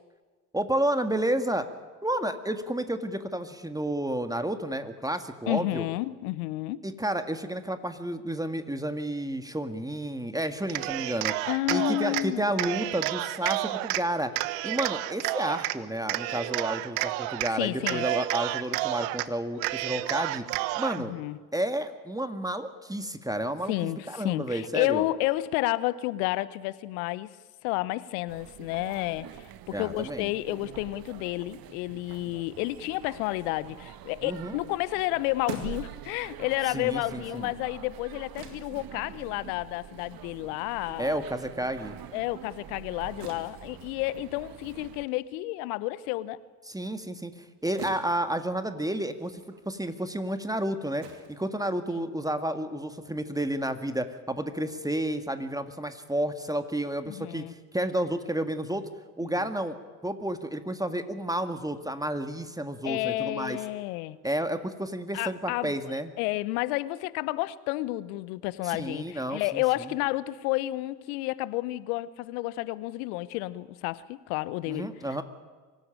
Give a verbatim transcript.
Opa, Luana, beleza? Luana, eu te comentei outro dia que eu tava assistindo Naruto, né? O clássico, óbvio. Uhum, E, uhum. cara, eu cheguei naquela parte do, do exame, do exame Chunin. É, Chunin, se eu não me engano. E que tem, a- que tem a luta do Sasuke contra o Gaara. E, mano, esse arco, né? No caso, a luta do Sasuke contra o Gaara e Sim, depois a, sim. a luta do Orochimaru contra o terceiro Hokage. Mano, Uhum. é uma maluquice, cara. É uma maluquice Sim, do caramba, sim. velho. Eu, Sério. eu esperava que o Gara tivesse mais, sei lá, mais cenas, né? Porque eu Ah, também. gostei, eu gostei muito dele. Ele, ele tinha personalidade. E- e- No Uhum. começo ele era meio malzinho, ele era meio Sim, sim, malzinho, sim. mas aí depois ele até vira o Hokage lá da, da cidade dele É, lá. o Kazekage. É, o Kazekage lá de lá. E, e é- então significa que ele meio que amadureceu, né? Sim, sim, sim. Ele- a, a, a jornada dele é como se tipo assim, ele fosse um anti-Naruto, né? Enquanto o Naruto usava, usou o sofrimento dele na vida pra poder crescer, sabe? Virar uma pessoa mais forte, sei lá o quê. É uma pessoa que Uhum. quer ajudar os outros, quer ver o bem dos outros. O Gaara não. Foi o oposto. Ele começou a ver o mal nos outros, a malícia nos outros, né, e tudo mais. É. É, é como se fosse uma inversão de A- papéis, a- né? é, mas aí você acaba gostando do, do personagem. Sim, não, É, sim, eu acho que sim. Naruto foi um que acabou me go- fazendo eu gostar de alguns vilões, tirando o Sasuke, claro, odeio ele. Uhum, aham.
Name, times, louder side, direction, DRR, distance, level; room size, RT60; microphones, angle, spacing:
voice 1, 0.5-1.7 2.0-5.9 6.8-11.3 11.7-14.3 14.6-20.4 20.7-21.1 21.5-25.0 29.7-30.3 34.2-34.6 36.7-37.5 41.0-42.0 46.7-47.3 47.6-57.4 57.7-58.9 59.2-59.8 60.0-63.6 64.2-66.1 68.7-69.6 74.7-75.2, right 1 dB, 10° right, 9 dB, 1.9 m, -31 dB
voice 2, 5.5-6.8 11.5-12.5 17.5-18.1 21.0-21.4 23.7-27.3 27.6-41.2 42.1-46.4 51.9-52.1 57.1-57.5 59.2-59.5 62.8-64.2 65.1-65.8 66.2-74.9, left 18 dB, 70° left, 18 dB, 1.0 m, -31 dB
Cheering, 10.6-12.2 12.6-14.0 14.3-15.8 16.1-17.5 17.8-19.3 19.6-21.0, right 17 dB, 65° right, 1.1 m, -30 dB
sound 1, 28.3-45.0, right 12 dB, 50° right, 1.2 m, -46 dB
Backpack Drop, 35.5-41.7 42.1-52.3, right 5 dB, 80° right, 2.8 m, -48 dB
24.5 x 16.5 x 8.9 m, 1.4 s
hypercardioid pair, 60°, 46 cm